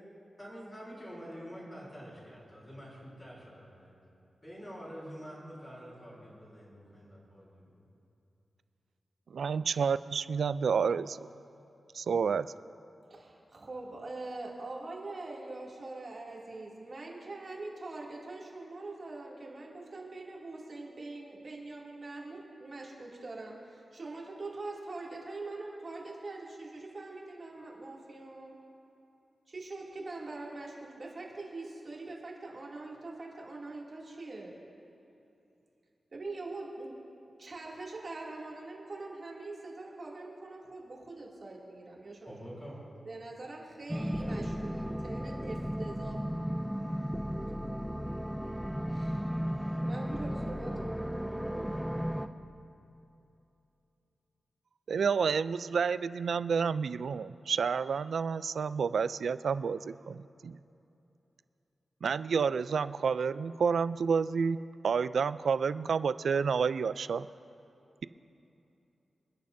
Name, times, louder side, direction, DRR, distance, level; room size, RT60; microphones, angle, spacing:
voice 1, 0.4-3.9 4.4-7.6 42.2-42.8, equal, 20° left, -8 dB, 3.2 m, -47 dB
voice 2, 9.3-11.2 11.9-12.5 54.9-60.6 62.0-64.6 64.8-67.3, right 6 dB, 75° right, 15 dB, 0.3 m, -29 dB
voice 3, 13.1-28.6 29.5-34.6 36.1-36.9 37.4-42.6 43.0-46.5 48.9-51.0, right 2 dB, 45° right, -4 dB, 2.5 m, -43 dB
sound 1, 43.9-52.3, equal, ahead, 0.4 m, -35 dB
27.5 x 10.0 x 2.6 m, 2.8 s
wide cardioid pair, 130°, 0 cm